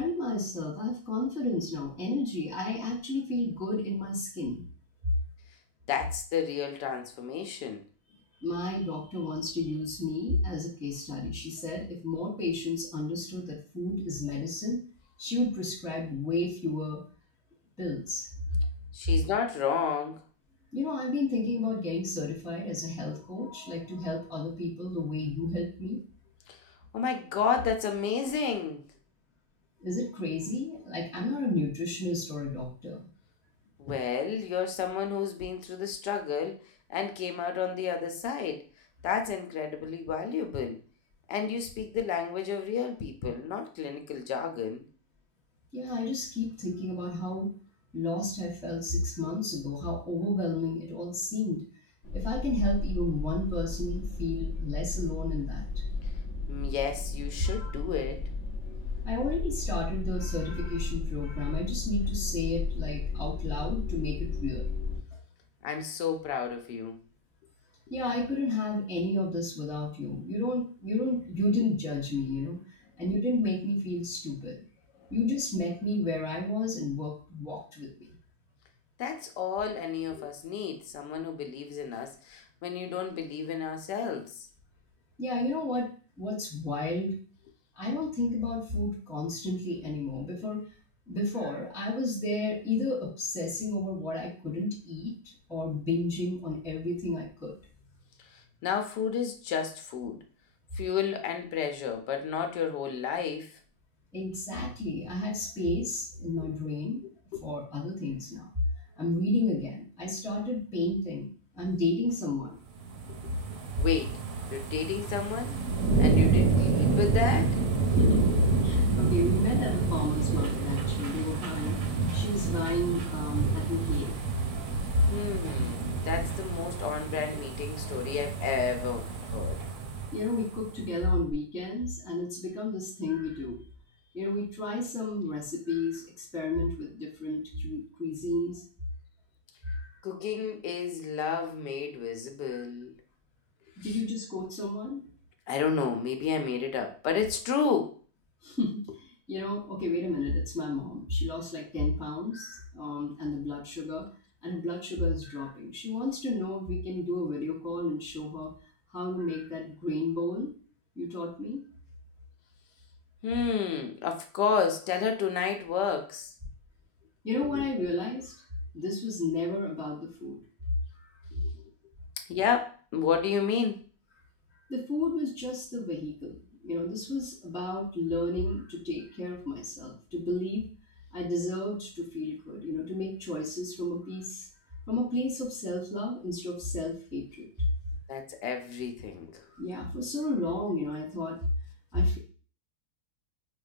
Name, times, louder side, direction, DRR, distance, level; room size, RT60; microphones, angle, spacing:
voice 1, 0.0-4.6 8.4-14.8 15.2-17.0 17.8-18.6 20.7-26.0 29.8-33.0 45.7-47.5 47.9-51.6 52.1-55.6 57.4-57.7 59.0-64.7 67.9-72.6 73.0-74.6 75.1-78.1 85.2-85.9 86.2-87.2 87.8-90.6 91.1-95.1 95.5-97.5 104.1-107.0 107.4-108.6 109.0-112.6 117.9-121.8 122.1-124.2 124.9-125.0 129.4-129.5 130.1-133.6 134.1-138.6 139.6-139.9 142.5-142.6 143.8-145.0 148.4-154.1 154.4-158.5 158.9-160.5 161.0-161.6 167.2-168.3 168.7-170.4 174.7-180.6 181.1-184.5 184.9-187.7 189.5-191.4 191.9-192.2, left 2 dB, 5° right, -4 dB, 0.3 m, -32 dB
voice 2, 5.9-7.8 18.9-20.2 26.5-26.6 26.9-28.8 33.8-36.6 36.9-38.6 39.0-40.8 41.3-44.8 56.0-56.1 56.5-58.2 65.6-67.0 75.0-75.1 79.0-84.5 98.3-100.2 100.7-103.5 113.8-114.2 114.5-115.6 116.0-117.6 125.1-129.6 140.0-143.0 145.5-148.0 163.2-166.3 167.4-167.7 171.4-171.6 172.3-173.8 188.1-189.5, left 7 dB, 85° left, 6 dB, 1.2 m, -31 dB
sound 1, 52.0-65.0, left 4 dB, 60° left, 0.9 m, -33 dB
sound 2, 112.7-130.9 131.3-131.4, right 4 dB, 70° right, 0.9 m, -29 dB
4.9 x 2.2 x 2.4 m, 0.39 s
omnidirectional pair, 1.8 m